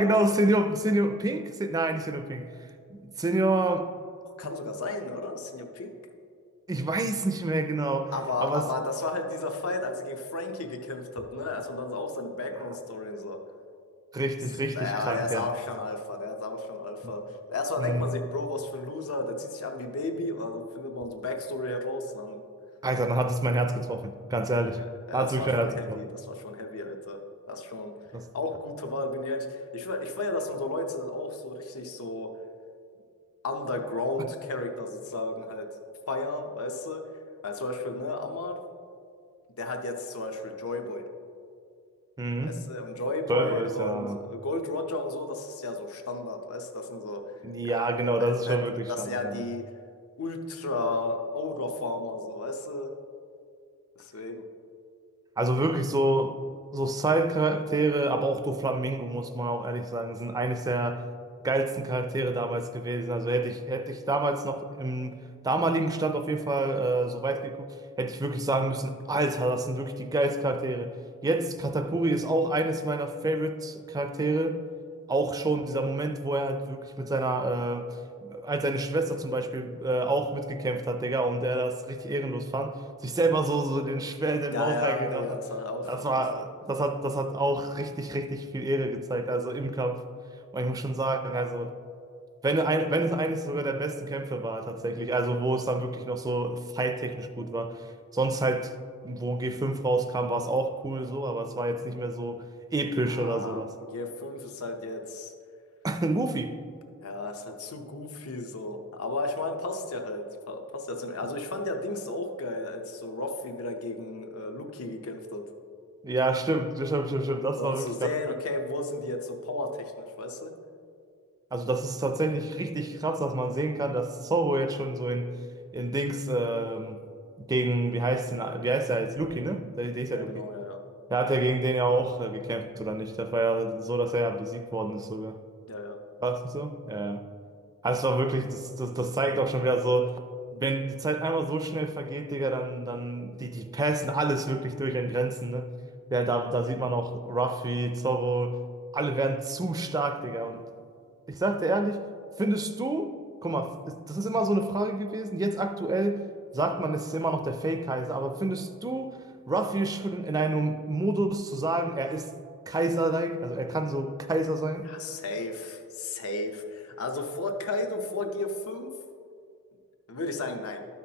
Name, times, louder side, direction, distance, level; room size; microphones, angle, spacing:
voice 1, 0.0-2.6 2.9-3.9 6.7-8.1 8.4-8.7 14.1-15.4 17.8-18.1 22.8-24.9 25.1-26.0 28.1-28.2 42.2-42.6 43.3-44.2 47.4-49.4 55.4-56.4 56.7-61.0 61.4-70.9 71.2-74.6 75.1-77.9 78.2-85.4 85.9-90.1 90.5-91.7 92.4-97.8 98.1-98.7 99.0-102.4 102.7-103.7 105.8-106.6 116.0-117.9 121.5-125.3 125.7-127.0 127.4-130.5 131.1-135.4 136.2-137.2 137.8-140.1 140.5-145.7 146.1-148.6 148.9-150.7 151.3-152.0 152.4-156.2 156.5-159.2 159.5-162.3 162.7-164.9, right 2 dB, 15° right, 0.4 m, -28 dB
voice 2, 4.4-5.9 8.1-13.4 14.7-17.2 17.5-22.4 24.6-27.2 27.5-27.9 28.3-32.3 33.4-35.7 36.1-37.0 37.4-38.6 39.6-41.0 42.4-47.3 47.6-47.8 48.0-48.6 48.9-49.7 50.2-52.9 54.0-54.4 84.5-86.4 103.1-105.3 107.0-115.4 117.5-120.5 130.1-130.8 135.7-136.0 164.9-168.9 170.1-170.9, left 2 dB, 80° left, 0.7 m, -33 dB
12.5 x 5.8 x 2.8 m
head